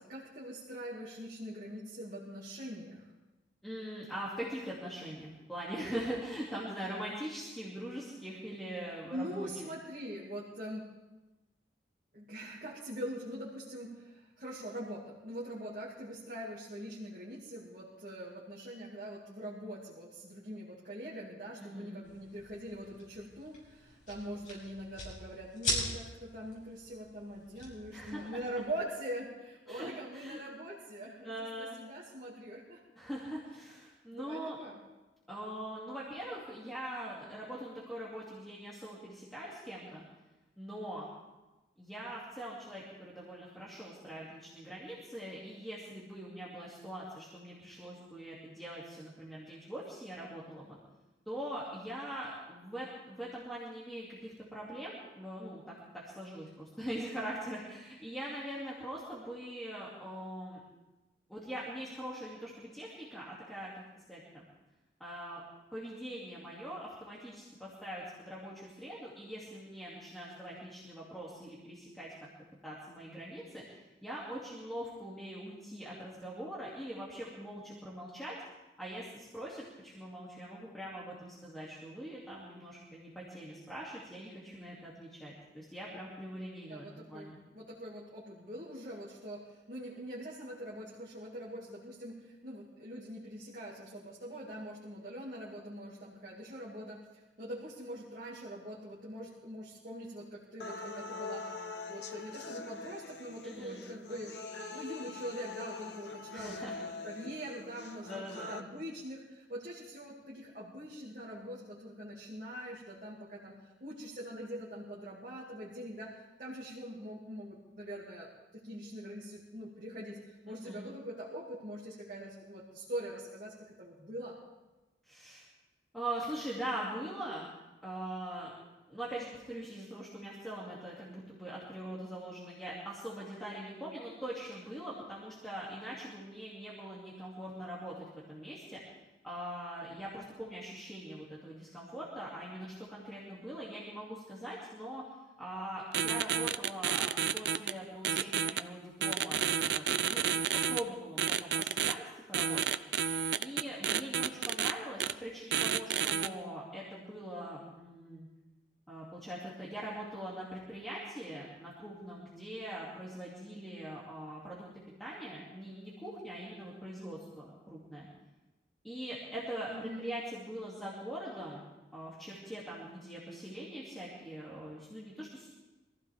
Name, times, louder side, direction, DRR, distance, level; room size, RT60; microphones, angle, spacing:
voice 1, 0.0-3.0 9.1-10.8 12.1-32.8 34.1-34.8 86.7-101.5 101.9-104.4 104.7-124.4 169.7-170.1, equal, 50° right, -6 dB, 2.3 m, -43 dB
voice 2, 3.6-9.5 21.6-22.0 27.9-28.4 29.7-30.4 31.2-31.8 32.9-34.6 35.3-40.0 40.6-41.1 41.8-50.8 51.3-60.6 61.3-63.8 64.1-64.4 65.0-65.4 65.7-72.1 72.6-78.3 78.8-87.4 103.4-103.8 106.3-106.8 108.0-108.5 120.5-120.8 125.0-125.5 125.9-127.5 127.8-128.5 128.9-138.9 139.2-145.1 145.4-147.1 147.3-150.3 150.7-152.6 152.9-153.0 153.4-158.3 158.9-164.7 165.0-168.1 168.8-171.6 171.9-175.5, right 1 dB, ahead, -7 dB, 2.5 m, -42 dB
sound 1, 22.0-28.8, left 1 dB, 45° left, 6.4 m, -41 dB
sound 2, 100.6-108.6, left 3 dB, 70° left, 1.1 m, -44 dB
sound 3, 145.9-147.7 148.0-148.6 149.0-150.8 151.2-151.9 152.3-154.7 155.0-155.1 155.5-156.3, right 8 dB, 70° right, 0.5 m, -30 dB
24.0 x 15.0 x 3.5 m, 1.1 s
head